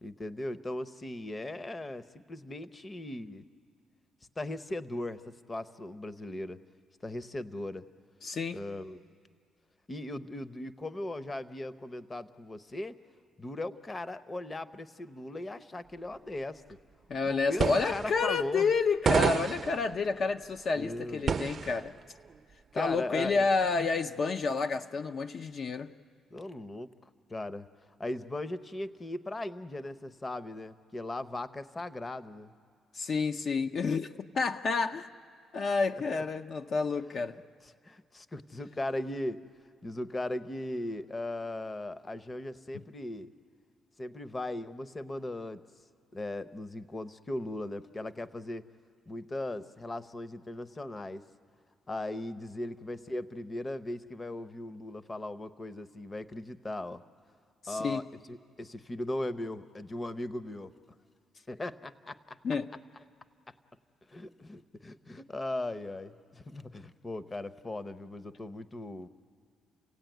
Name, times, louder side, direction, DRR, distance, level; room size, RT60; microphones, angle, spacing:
voice 1, 0.0-3.4 4.4-6.6 7.0-7.8 8.5-9.0 9.9-13.0 13.4-16.8 17.2-18.7 20.7-21.3 22.7-23.4 26.3-26.9 27.3-27.7 28.0-32.5 36.1-36.2 37.1-37.2 37.6-39.5 39.8-43.3 44.0-45.6 46.1-48.7 49.1-51.2 51.9-57.0 57.7-60.7 61.5-62.4 64.1-69.1, left 1 dB, 25° left, 13 dB, 0.8 m, -38 dB
voice 2, 8.2-8.6 17.1-21.9 22.7-25.9 32.9-35.1 35.5-37.3 57.6-58.0 62.4-62.7, left 4 dB, 55° left, 7 dB, 0.6 m, -29 dB
sound 1, 17.3-17.4 17.6-18.7 19.0-22.0 22.3-22.4 23.0-24.0, right 5 dB, 45° right, 0.5 m, -30 dB
29.5 x 17.0 x 9.2 m, 2.3 s
cardioid pair, 90°, 0 cm